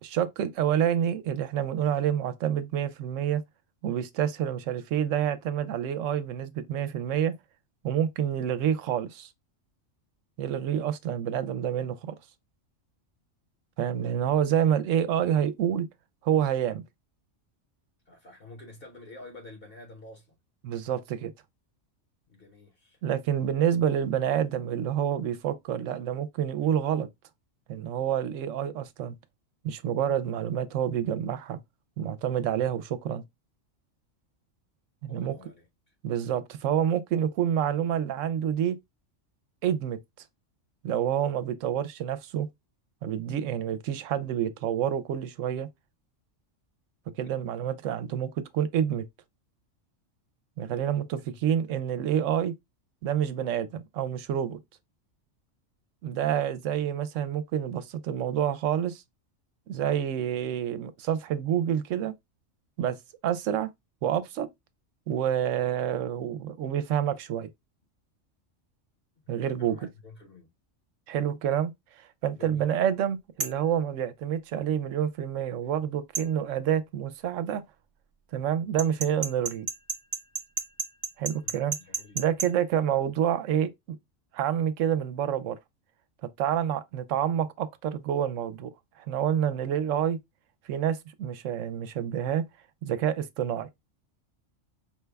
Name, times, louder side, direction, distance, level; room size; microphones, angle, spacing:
voice 1, 0.0-3.4 3.8-7.3 7.8-9.3 10.4-12.2 13.8-15.9 16.2-16.8 20.6-21.3 23.0-27.1 27.7-29.2 29.6-31.6 32.0-33.2 35.0-35.5 36.0-38.8 39.6-40.0 40.8-42.5 43.0-45.7 47.2-49.0 50.6-52.5 53.0-54.6 56.0-59.0 59.7-62.1 62.8-63.0 63.2-63.7 64.0-64.5 65.1-67.5 69.3-69.8 71.1-71.7 72.0-77.6 78.3-79.7 81.2-81.8 82.1-84.0 84.3-85.6 86.4-88.7 89.0-90.2 90.7-92.4 92.8-93.7, right 9 dB, 80° right, 0.9 m, -28 dB
voice 2, 14.0-14.6 18.1-20.4 22.3-23.0 35.1-35.9 51.1-51.6 69.6-70.5 72.3-72.7 81.4-81.6 81.9-82.3, left 2 dB, 50° left, 1.1 m, -49 dB
sound 1, 73.4-73.6 76.1-76.3 78.8-82.5, right 6 dB, 35° right, 0.6 m, -32 dB
4.9 x 2.2 x 3.3 m
omnidirectional pair, 1.3 m